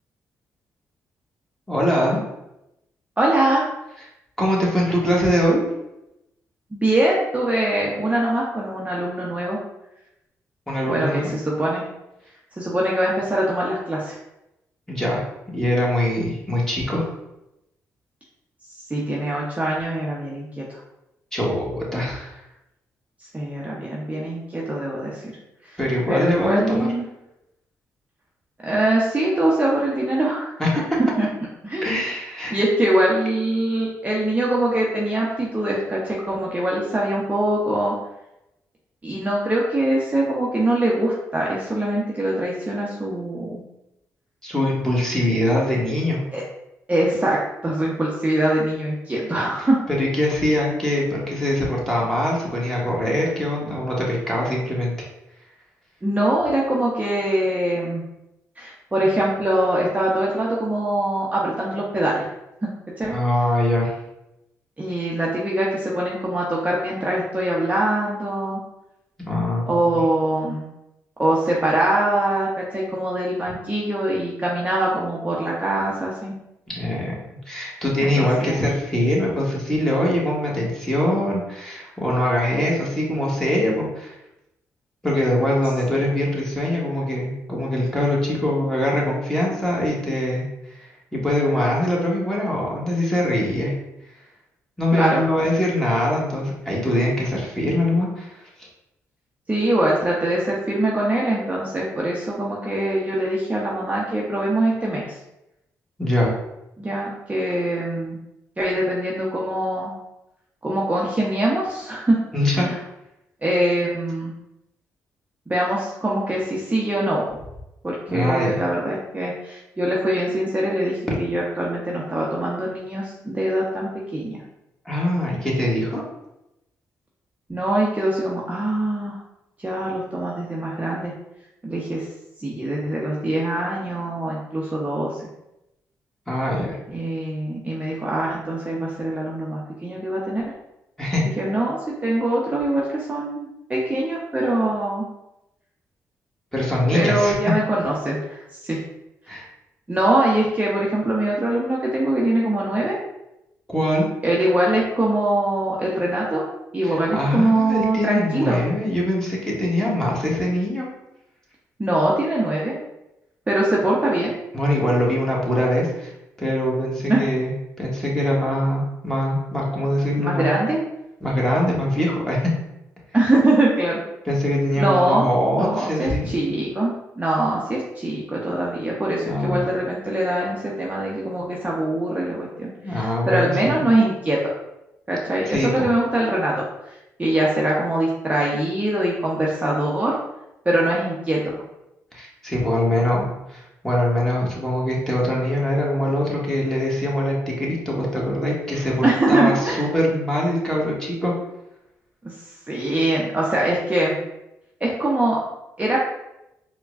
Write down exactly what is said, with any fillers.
Hola, Hola, ¿cómo te fue en tu clase de hoy? bien, tuve una nomás con un alumno nuevo, Un bueno, alumno que se nuevo. supone, se supone que va a empezar a tomar las clases. Ya, y era muy, muy chico. Sí, tiene ocho años y era bien inquieto. Chota. Sí, era bien, bien inquieto, debo decir. Pero igual Pero le va a tomar. igual, eh, sí, todo sea por el dinero. Y es que igual el niño como que tenía aptitudes, ¿cachai? Como que igual sabía un poco. Y no creo que sea como que no le gusta, es solamente que lo traiciona su... Su impulsividad de niño. eh, Exacto, su impulsividad de niño inquieto. Pero ¿y qué hacía? ¿Qué, por qué se, se portaba mal? ¿Se ponía a correr? ¿Qué onda? ¿O no te pescaba simplemente? No, era como que, por ejemplo, estaba todo el rato como apretando los pedales, ¿cachai? Ah, ya. Y la típica que se ponen como a tocar mientras estoy hablando, Ah, o, o se paraba, ¿cachai? Como del banquillo y caminaba como por la casa, así. eh, Tú tienes igual que Entonces, ser firme, pues decirle, oye, ponme atención, o no hagas eso, así como serio, pues. Porque después donde tú eres bien risueña, como que, como que el cabro chico agarra confianza y te, y puede como, ah, la profe es buena onda, si se ríe. No me, no me claro. va a decir nada, entonces ahí tú tienes que ser firme nomás. Sí, igual traté de ser firme con él, entonces por eso como que yo le dije a la mamá que probemos este mes, Ya, ya que, que ahí dependiendo cómo, cómo congeniemos, ya, em, veamos como que si sigue o no, ah, porque la ya, verdad es que yo le fui bien sincera y le dije que yo actualmente no estaba tomando niños de edad tan pequeña. ah, ¿y qué te dijo? No, y quedó así como, ah, ya los tomas desde más grandes. Le dije, sí, desde los diez años o incluso doce. Ah, ya, Y, y me dijo, ah, entonces va a ser el alumno más pequeño que va a tener. Dije, no, sí tengo otros igual que son pequeños, pero, pero son niños. pero ya me conocen, sí. No, y es que, por ejemplo, mi otro alumno que tengo que tiene como nueve, ¿Cuál? él igual es como el Renato, igual es Ah, él como tiene tranquilo. nueve, yo pensé que tenía más ese niño. No, tiene nueve, pero se porta bien. Bueno, igual lo vi una pura vez, pero pensé que pensé que era más, más, más, ¿cómo decirlo? Más Más, grande. más grande, más viejo. Claro. Pensé que tenía como unos No, no, once si es así. chico. No, si es chico todavía. Por eso es que igual de Ah, repente le da ese tema de que como que se aburre la cuestión. ah, Pero puede al ser. menos no es inquieto. ¿Cachai? Eso Sí, es lo que pues. me gusta del Renato. Que ya será como distraído y conversador, pero no es inquieto. Sí, pues al menos, bueno, al menos supongo que este otro niño no era como el otro que le decíamos el anticristo, pues te acordáis que se portaba súper mal el cabro chico. Sí, o sea, es que es como, era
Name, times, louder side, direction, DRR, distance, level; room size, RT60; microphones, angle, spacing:
voice 1, 1.7-2.2 4.4-5.6 10.7-11.3 14.9-15.2 15.5-17.1 21.3-22.4 25.8-26.9 30.6-30.8 31.8-32.6 44.4-46.2 50.0-55.1 63.1-63.9 69.3-69.7 76.7-84.1 85.0-90.4 90.7-93.7 94.8-98.5 106.0-106.3 112.3-112.7 118.1-118.6 121.1-121.2 124.8-126.0 136.3-136.8 141.0-141.2 146.5-147.3 149.3-149.5 153.7-154.1 156.8-160.9 164.5-166.1 166.4-167.5 167.8-170.5 171.2-172.5 174.2-176.3 179.3-179.6 182.8-183.5 185.5-185.9 192.1-201.3, left 1 dB, 5° left, -4 dB, 1.4 m, -23 dB
voice 2, 3.2-3.6 6.7-9.6 10.9-11.8 12.5-14.2 18.9-20.6 23.3-25.3 25.6-25.8 26.1-27.1 28.6-30.5 31.0-31.3 31.6-31.9 32.5-37.9 39.0-43.6 46.3-46.4 46.9-47.4 47.6-49.8 56.0-58.0 58.6-62.3 62.6-62.7 63.0-63.1 64.8-68.6 69.7-70.7 71.2-76.3 78.0-78.7 94.9-95.2 99.5-105.2 106.8-108.2 108.6-109.9 110.6-112.2 112.5-112.8 113.4-114.3 115.5-117.2 117.8-124.4 127.5-129.2 129.6-131.1 131.6-132.1 132.4-135.3 136.9-140.5 141.4-145.0 146.9-148.8 149.9-153.0 154.2-156.4 156.7-158.6 161.8-162.8 163.5-164.3 167.1-167.2 170.2-170.8 173.1-174.0 174.8-175.3 175.6-184.4 185.1-190.1 190.7-191.6 199.0-199.9 202.7-204.2 204.8-205.4 205.8-206.0, right 1 dB, 20° right, -4 dB, 0.8 m, -23 dB
4.4 x 2.3 x 2.5 m, 0.89 s
hypercardioid pair, 50°, 7 cm